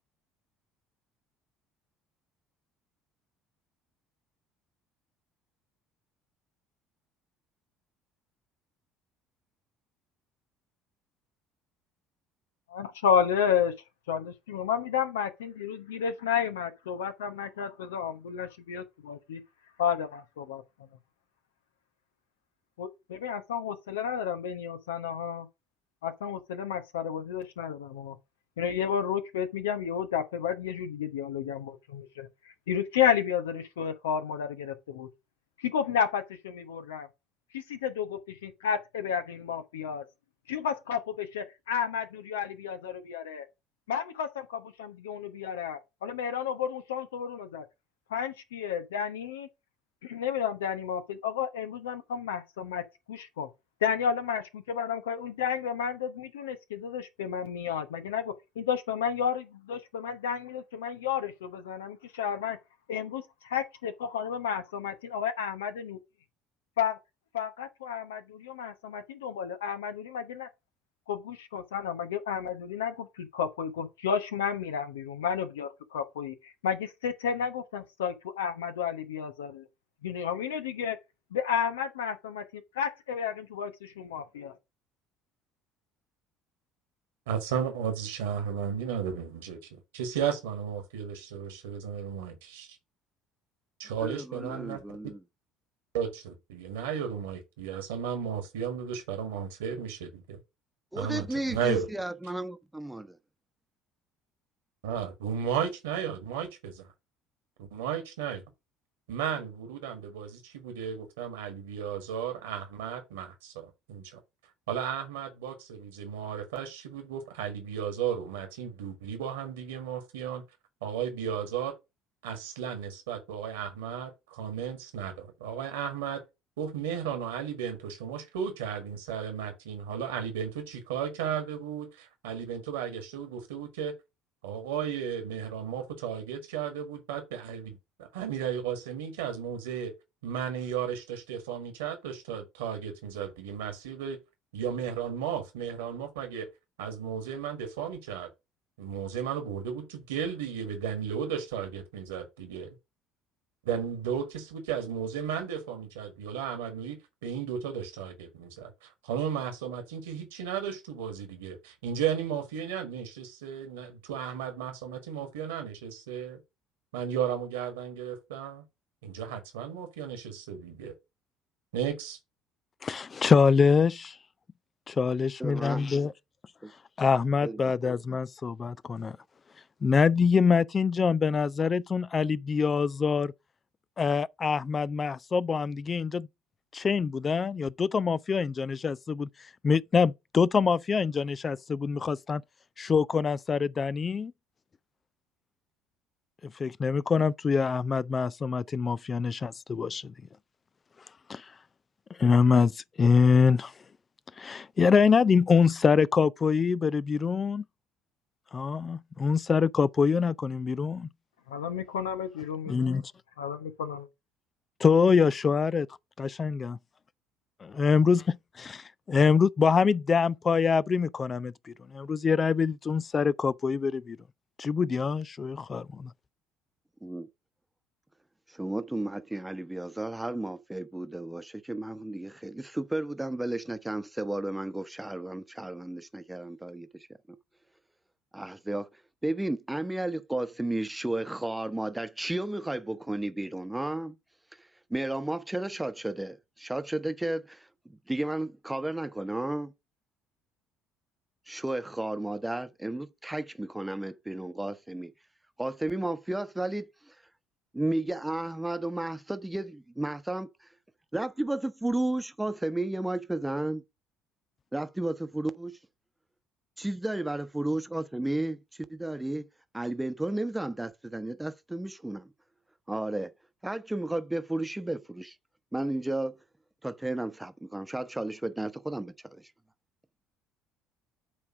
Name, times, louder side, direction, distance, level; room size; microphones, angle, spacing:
voice 1, 12.7-13.7 14.1-19.4 19.8-20.6 22.8-25.5 26.0-28.2 28.6-32.3 32.7-35.1 35.6-37.1 37.5-40.0 40.5-43.5 43.9-47.6 48.1-49.5 50.0-53.5 53.8-62.6 62.9-66.0 66.8-67.0 67.3-70.5 71.1-79.7 80.0-81.0 81.3-84.5 211.5-213.0 213.4-214.1, left 8 dB, 80° left, 1.0 m, -32 dB
voice 2, 87.3-92.8 93.8-95.1 95.9-100.4 101.0-101.9 104.8-106.9 107.6-108.4 109.1-114.2 114.7-120.4 120.8-121.8 122.2-126.2 126.6-133.9 134.4-140.0 140.2-144.2 144.5-146.5 146.8-148.3 148.8-152.7 153.7-166.4 166.9-168.6 169.0-170.9 171.7-172.2, right 8 dB, 80° right, 1.8 m, -34 dB
voice 3, 94.0-95.2 100.9-103.2 175.4-175.9 176.6-176.7 177.4-177.6 227.0-227.3 228.5-237.1 238.3-238.9 239.2-244.2 244.9-249.7 251.5-255.1 255.6-257.1 257.7-260.7 261.1-263.8 264.7-265.8 266.8-268.6 268.9-269.5 269.7-272.3 272.9-273.3 273.6-275.3 275.7-276.4 276.8-279.4, right 1 dB, 10° right, 0.9 m, -33 dB
voice 4, 172.8-174.2 174.9-176.1 177.0-179.2 179.8-183.3 184.0-186.3 186.7-189.3 189.6-192.4 192.8-194.3 196.4-200.1 201.3-201.5 202.2-203.7 204.4-207.6 208.5-211.1 212.7-213.0 214.8-215.9 216.2-216.8 217.6-224.2 224.6-226.1, left 5 dB, 35° left, 0.3 m, -25 dB
8.4 x 3.3 x 5.9 m
hypercardioid pair, 60°, 0 cm